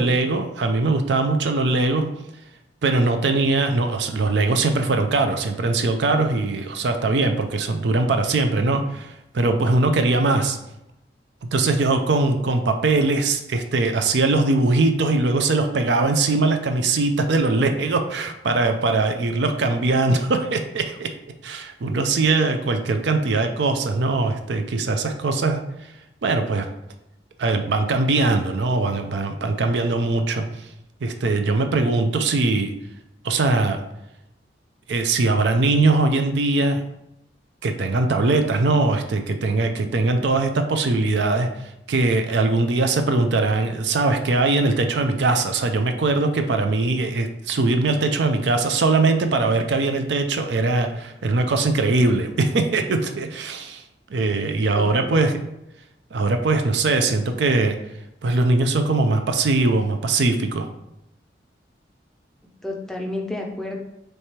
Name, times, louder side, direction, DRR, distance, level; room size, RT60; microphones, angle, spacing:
voice 1, 0.0-2.1 2.8-10.6 11.4-21.1 21.4-25.6 26.2-26.7 27.4-30.5 31.0-32.7 33.2-33.8 34.9-36.8 37.6-41.5 41.9-53.8 54.1-55.4 56.1-57.8 58.2-60.7, right 3 dB, 70° right, 6 dB, 0.4 m, -21 dB
voice 2, 22.0-22.4 54.7-55.2 62.6-63.8, left 2 dB, ahead, 0 dB, 0.5 m, -31 dB
3.3 x 3.2 x 4.2 m, 0.84 s
head